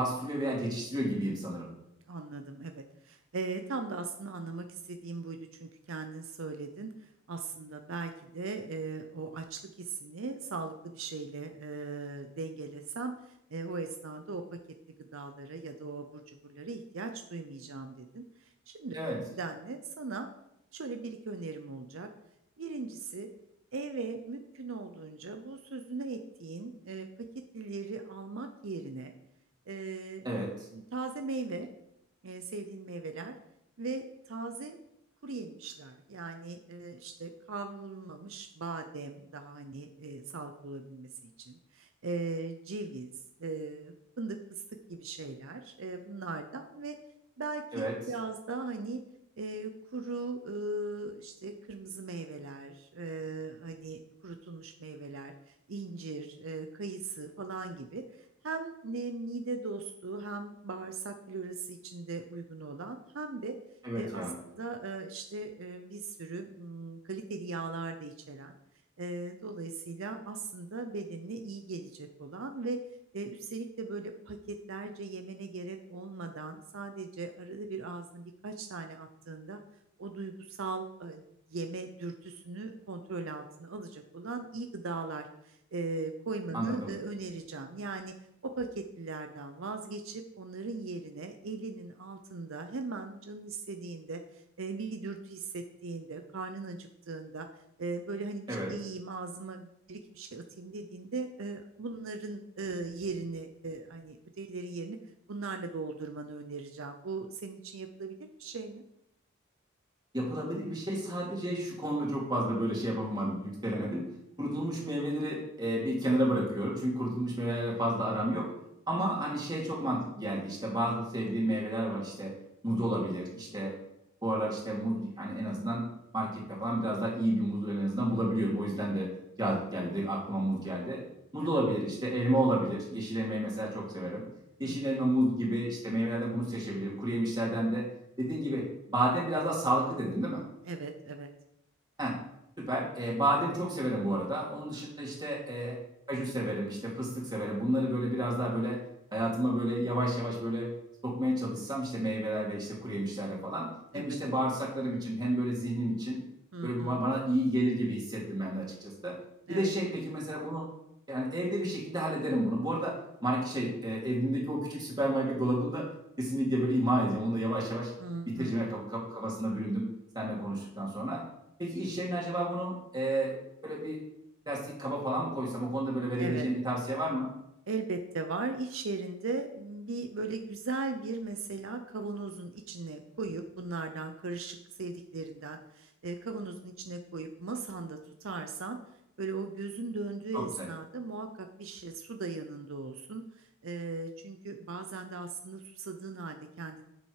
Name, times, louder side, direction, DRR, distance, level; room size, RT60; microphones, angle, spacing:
voice 1, 0.0-1.7 18.9-19.2 30.2-30.7 47.7-47.9 63.8-64.4 86.5-86.9 98.5-98.7 110.1-114.1 114.4-118.5 118.9-122.3 122.6-123.7 124.2-125.8 126.1-129.1 129.4-131.0 131.3-134.3 134.6-137.9 138.2-140.4 142.0-142.1 142.6-145.8 146.1-148.8 149.1-150.7 151.0-156.2 156.6-159.2 159.5-160.7 161.1-163.0 163.2-165.9 166.2-167.9 168.3-169.9 170.1-171.2 171.6-173.4 173.6-174.0 174.5-177.3 190.3-190.7, right 1 dB, 20° right, -4 dB, 2.9 m, -31 dB
voice 2, 2.1-6.9 7.3-14.6 15.0-18.9 19.3-20.3 20.7-22.1 22.6-23.3 23.7-27.1 27.5-29.1 29.7-30.3 30.7-31.7 32.2-33.4 33.8-34.8 35.2-43.1 43.4-44.6 44.9-47.0 47.4-49.0 49.4-58.0 58.4-63.6 63.9-68.6 69.0-72.8 73.1-79.6 80.0-81.2 81.5-88.1 88.4-97.5 97.8-105.0 105.3-108.8 119.0-119.3 131.4-131.5 134.6-135.1 140.6-141.3 144.7-145.1 153.9-154.2 156.5-157.0 159.5-159.7 168.0-168.6 176.2-176.5 177.7-188.8 189.2-196.8, right 3 dB, 75° right, 6 dB, 0.7 m, -39 dB
8.6 x 7.3 x 4.9 m, 0.80 s
head